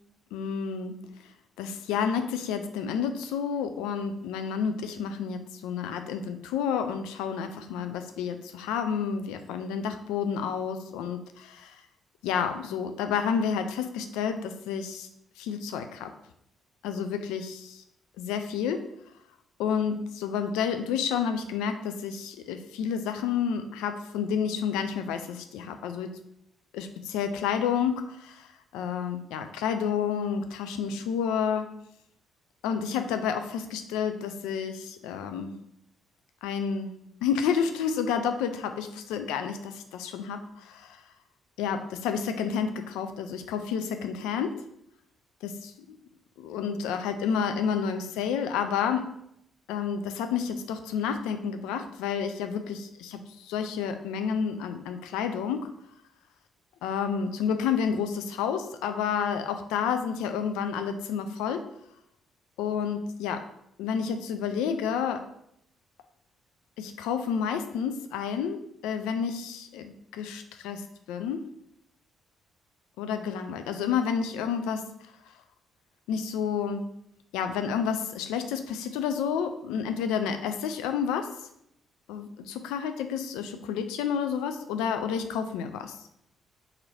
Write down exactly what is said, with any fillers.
Hm, das Jahr neigt sich jetzt dem Ende zu und mein Mann und ich machen jetzt so 'ne Art Inventur und schauen einfach mal, was wir jetzt so haben. Wir räumen den Dachboden aus und ja, so. Dabei haben wir halt festgestellt, dass ich viel Zeug habe. Also wirklich sehr viel. Und so beim Dei Durchschauen habe ich gemerkt, dass ich, äh, viele Sachen habe, von denen ich schon gar nicht mehr weiß, dass ich die habe. Also jetzt äh, speziell Kleidung, ähm, ja, Kleidung, Taschen, Schuhe. Und ich habe dabei auch festgestellt, dass ich, ähm, ein ein Kleidungsstück sogar doppelt habe. Ich wusste gar nicht, dass ich das schon habe. Ja, das habe ich Secondhand gekauft. Also ich kaufe viel Secondhand. Das und, äh, halt immer immer nur im Sale, aber, ähm, das hat mich jetzt doch zum Nachdenken gebracht, weil ich ja wirklich ich habe solche Mengen an an Kleidung. Ähm, zum Glück haben wir ein großes Haus, aber auch da sind ja irgendwann alle Zimmer voll. Und ja, wenn ich jetzt so überlege, ich kaufe meistens ein, äh, wenn ich, äh, gestresst bin oder gelangweilt. Also immer, wenn ich irgendwas nicht so ja, wenn irgendwas Schlechtes passiert oder so, hm, entweder, ne, esse ich irgendwas, äh, zuckerhaltiges, äh, Schokolädchen oder sowas, oder oder ich kaufe mir was.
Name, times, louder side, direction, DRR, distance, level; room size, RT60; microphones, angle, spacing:
voice 1, 0.3-0.9 1.6-11.8 12.2-15.1 15.4-16.1 16.8-17.8 18.2-18.9 19.6-26.1 26.7-28.5 28.7-31.7 32.6-35.5 36.4-36.9 37.2-41.0 41.6-44.6 45.4-45.7 46.4-49.1 49.7-55.7 56.8-61.6 62.6-63.5 63.8-65.3 66.8-71.5 73.0-74.9 76.1-76.9 77.3-81.3 82.1-85.9, left 7 dB, 80° left, 8 dB, 0.3 m, -30 dB
3.0 x 2.6 x 4.1 m, 0.76 s
hypercardioid pair, 50°, 0 cm